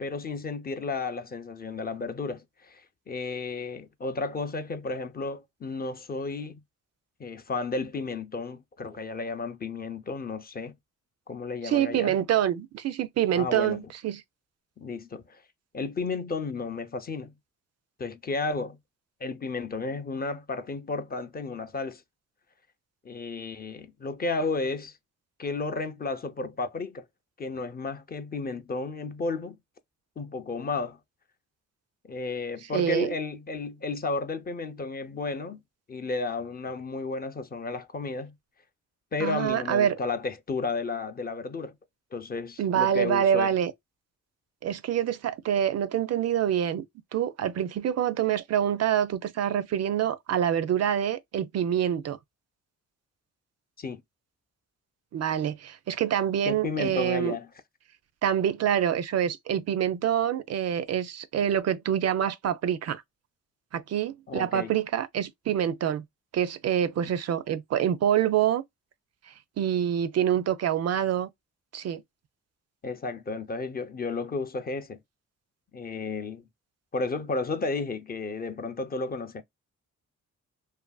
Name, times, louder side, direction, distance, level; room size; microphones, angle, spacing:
voice 1, 0.0-2.8 3.1-6.6 7.2-10.7 11.3-12.2 13.4-13.8 14.8-15.4 15.7-17.3 18.0-18.8 19.2-22.0 23.0-25.0 25.4-27.0 27.4-29.6 30.2-31.0 32.1-35.6 35.9-38.4 39.1-41.8 42.1-43.5 53.8-54.0 56.4-57.5 64.3-64.7 67.0-67.1 72.8-75.0 75.7-76.4 76.9-79.4, left 3 dB, 30° left, 0.4 m, -33 dB
voice 2, 11.6-14.2 32.7-33.1 39.2-40.0 42.6-43.7 44.6-46.8 47.1-52.2 55.1-57.4 58.2-63.0 63.7-66.0 66.3-68.6 69.3-71.3 71.7-72.0, right 10 dB, 55° right, 0.4 m, -26 dB
2.8 x 2.5 x 2.2 m
cardioid pair, 105°, 31 cm